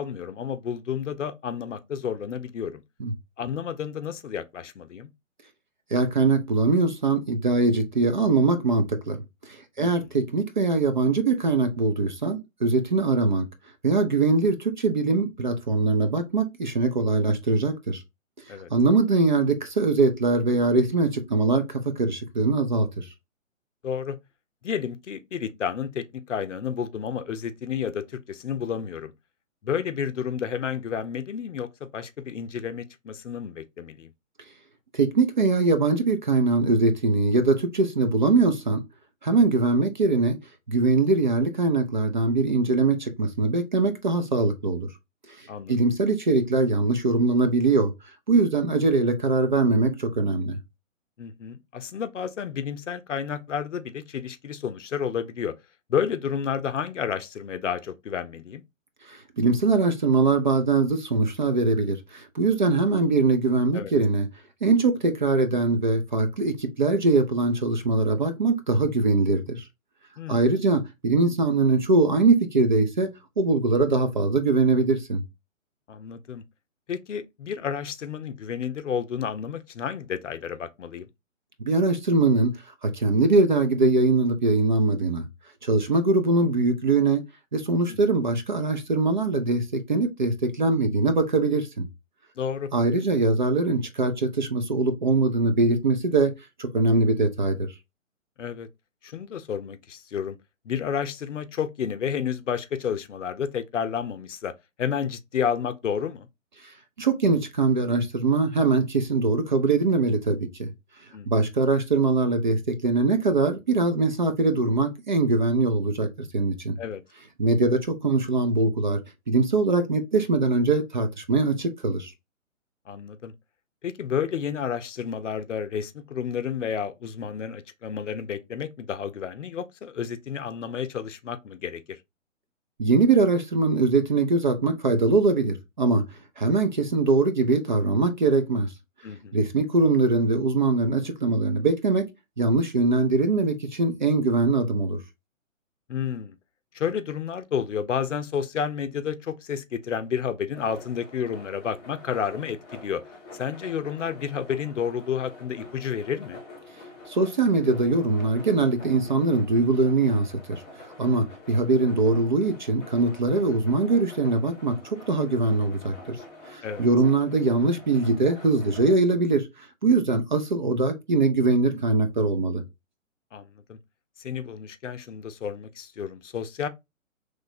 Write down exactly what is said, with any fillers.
almıyorum ama bulduğumda da anlamakta zorlanabiliyorum. Hı. Anlamadığımda nasıl yaklaşmalıyım? Eğer kaynak bulamıyorsan iddiayı ciddiye almamak mantıklı. Eğer teknik veya yabancı bir kaynak bulduysan özetini aramak veya güvenilir Türkçe bilim platformlarına bakmak işini kolaylaştıracaktır. Evet, Anlamadığın yerde kısa özetler veya resmi açıklamalar kafa karışıklığını azaltır. doğru. Diyelim ki bir iddianın teknik kaynağını buldum ama özetini ya da Türkçesini bulamıyorum. Böyle bir durumda hemen güvenmeli miyim yoksa başka bir inceleme çıkmasını mı beklemeliyim? Teknik veya yabancı bir kaynağın özetini ya da Türkçesini bulamıyorsan hemen güvenmek yerine güvenilir yerli kaynaklardan bir inceleme çıkmasını beklemek daha sağlıklı olur. Anladım. Bilimsel içerikler yanlış yorumlanabiliyor. Bu yüzden aceleyle karar vermemek çok önemli. Hı hı. Aslında bazen bilimsel kaynaklarda bile çelişkili sonuçlar olabiliyor. Böyle durumlarda hangi araştırmaya daha çok güvenmeliyim? Bilimsel araştırmalar bazen zıt sonuçlar verebilir. Bu yüzden hemen birine güvenmek Evet. yerine en çok tekrar eden ve farklı ekiplerce yapılan çalışmalara bakmak daha güvenilirdir. Hmm. Ayrıca bilim insanlarının çoğu aynı fikirdeyse o bulgulara daha fazla güvenebilirsin. Anladım. Peki bir araştırmanın güvenilir olduğunu anlamak için hangi detaylara bakmalıyım? Bir araştırmanın hakemli bir dergide yayınlanıp yayınlanmadığına, çalışma grubunun büyüklüğüne ve Hı sonuçların hı. başka araştırmalarla desteklenip desteklenmediğine bakabilirsin. Doğru. Ayrıca yazarların çıkar çatışması olup olmadığını belirtmesi de çok önemli bir detaydır. Evet. Şunu da sormak istiyorum. Bir araştırma çok yeni ve henüz başka çalışmalarda tekrarlanmamışsa hemen ciddiye almak doğru mu? Çok yeni çıkan bir araştırma hemen kesin doğru kabul edilmemeli tabii ki. Hı hı. Başka araştırmalarla desteklenene kadar biraz mesafeli durmak en güvenli yol olacaktır senin için. Evet. Medyada çok konuşulan bulgular bilimsel olarak netleşmeden önce tartışmaya açık kalır. Anladım. Peki böyle yeni araştırmalarda resmi kurumların veya uzmanların açıklamalarını beklemek mi daha güvenli yoksa özetini anlamaya çalışmak mı gerekir? Yeni bir araştırmanın özetine göz atmak faydalı olabilir ama hemen kesin doğru gibi davranmak gerekmez. Hı hı. Resmi kurumların ve uzmanların açıklamalarını beklemek yanlış yönlendirilmemek için en güvenli adım olur. Hımm. Şöyle durumlar da oluyor. Bazen sosyal medyada çok ses getiren bir haberin altındaki yorumlara bakmak kararımı etkiliyor. Sence yorumlar bir haberin doğruluğu hakkında ipucu verir mi? Sosyal medyada yorumlar genellikle insanların duygularını yansıtır. Ama bir haberin doğruluğu için kanıtlara ve uzman görüşlerine bakmak çok daha güvenli olacaktır. Evet. Yorumlarda yanlış bilgi de hızlıca yayılabilir. Bu yüzden asıl odak yine güvenilir kaynaklar olmalı. Anladım. Seni bulmuşken şunu da sormak istiyorum. Sosyal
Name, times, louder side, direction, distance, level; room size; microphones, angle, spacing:
voice 1, 0.0-2.8 3.4-5.1 9.8-10.1 18.5-18.7 23.8-24.2 24.6-29.1 29.6-34.1 45.5-45.8 51.2-55.6 55.9-58.6 63.7-63.9 70.2-70.5 75.9-76.4 76.9-81.1 87.9-88.0 92.4-92.7 98.4-98.7 99.0-100.4 100.7-104.5 104.8-106.3 111.1-111.3 116.8-117.0 122.9-123.3 123.8-132.0 139.0-139.4 145.9-146.4 146.7-153.0 153.3-156.4 161.1-161.2 166.6-166.9 173.3-173.8 174.2-176.7, left 7 dB, 65° left, 0.5 m, -31 dB
voice 2, 5.9-9.2 9.5-13.5 13.8-18.0 18.7-23.0 34.9-38.8 39.2-40.4 40.7-44.9 45.7-47.9 48.3-50.6 59.1-64.3 64.6-69.6 70.3-73.1 73.4-75.2 81.6-82.5 82.8-85.3 85.6-87.2 87.5-91.9 92.7-96.3 96.6-97.7 107.0-110.7 111.3-116.1 116.3-116.8 117.4-119.0 119.3-122.1 132.8-136.0 136.4-138.7 139.3-142.0 142.4-145.0 157.1-164.7 165.1-166.2 166.5-169.4 169.8-172.6, right 3 dB, 40° right, 0.4 m, -22 dB
sound 1, 150.5-169.0, left 2 dB, 10° left, 0.7 m, -46 dB
3.1 x 2.1 x 3.9 m
figure-of-eight pair, 140°, 40 cm